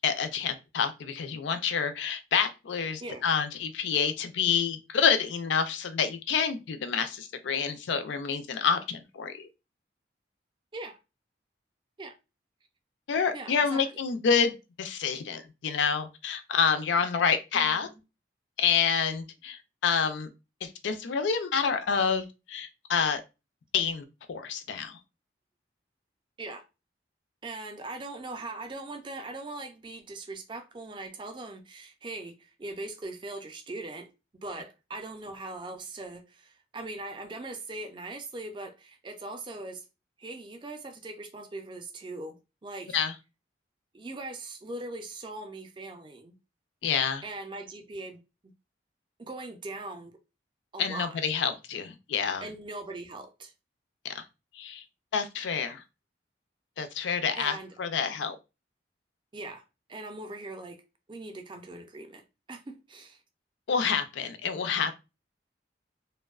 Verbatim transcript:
a a chance to talk to because you want your bachelor's, Yeah. um, G P A to be good enough so that you can do the master's degree, and so it remains an option for you. Yeah. Yeah. You're Yeah. you're Exactly. making good decisions, you know? Um, you're on the right path, hmm and, um, it's just really a matter of, uh, staying the course now. Yeah. And I don't know how I don't want the I don't want to like be disrespectful when I tell them, "Hey, you basically failed your student," but I don't know how else to I mean, I I'm, I'm going to say it nicely, but it's also as, "Hey, you guys have to take responsibility for this too. Like, Yeah, you guys literally saw me failing yeah, and my G P A going down a and lot, nobody helped you. Yeah, and nobody helped." yeah, that's fair. That's fair to ask And for that help. yeah, and I'm over here like, "We need to come to an agreement." Will happen, it will happen.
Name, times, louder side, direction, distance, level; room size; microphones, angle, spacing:
voice 1, 0.0-9.5 13.1-17.9 18.6-20.3 20.6-23.2 23.7-25.0 42.9-43.1 46.8-47.2 50.8-52.5 54.2-54.3 54.6-54.8 55.1-55.8 56.8-58.4 63.7-64.9, left 6 dB, 80° left, 0.4 m, -28 dB
voice 2, 13.3-13.9 17.5-18.0 26.4-26.6 27.4-34.1 34.3-39.8 40.2-43.0 43.9-46.3 47.2-48.2 49.2-50.2 50.7-51.2 52.4-53.5 57.3-57.7 59.3-59.6 59.9-60.8 61.1-63.2, right 2 dB, 25° right, 0.4 m, -40 dB
2.6 x 2.1 x 2.3 m
head